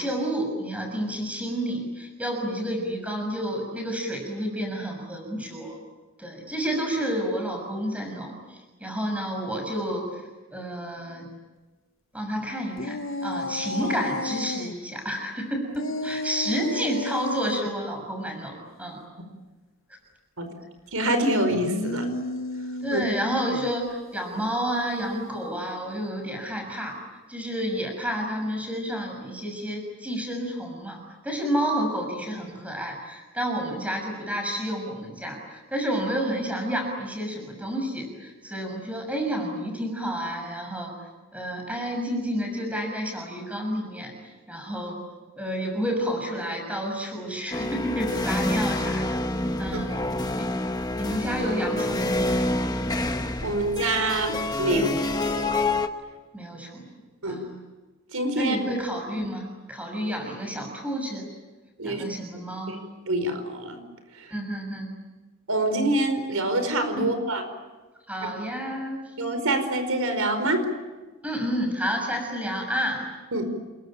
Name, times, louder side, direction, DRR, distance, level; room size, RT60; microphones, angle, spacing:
voice 1, 0.0-5.8 6.2-10.2 10.5-11.3 12.1-19.0 22.8-27.0 27.3-40.9 41.3-44.1 44.5-45.0 45.4-49.2 49.6-50.0 50.4-50.5 50.9-52.4 56.3-56.8 57.3-57.6 58.3-61.3 61.8-62.9 64.3-65.0 66.9-67.1 68.1-69.0 71.2-73.1, equal, 5° right, 3 dB, 6.5 m, -30 dB
sound 1, 12.8-14.7 15.7-17.7 21.5-23.7, left 2 dB, 60° left, 0.9 m, -32 dB
voice 2, 20.9-22.1 22.9-23.0 49.7-49.8 53.4-55.5 57.2-57.4 58.1-58.6 59.1-59.2 61.8-62.0 62.7-62.8 63.1-63.8 64.2-64.3 65.5-67.4 68.5-68.6 69.2-70.6 73.3-73.4, right 1 dB, 75° right, 8 dB, 4.9 m, -26 dB
sound 2, 47.5-55.9, left 2 dB, 20° left, 1.3 m, -27 dB
28.5 x 23.0 x 9.0 m, 1.2 s
head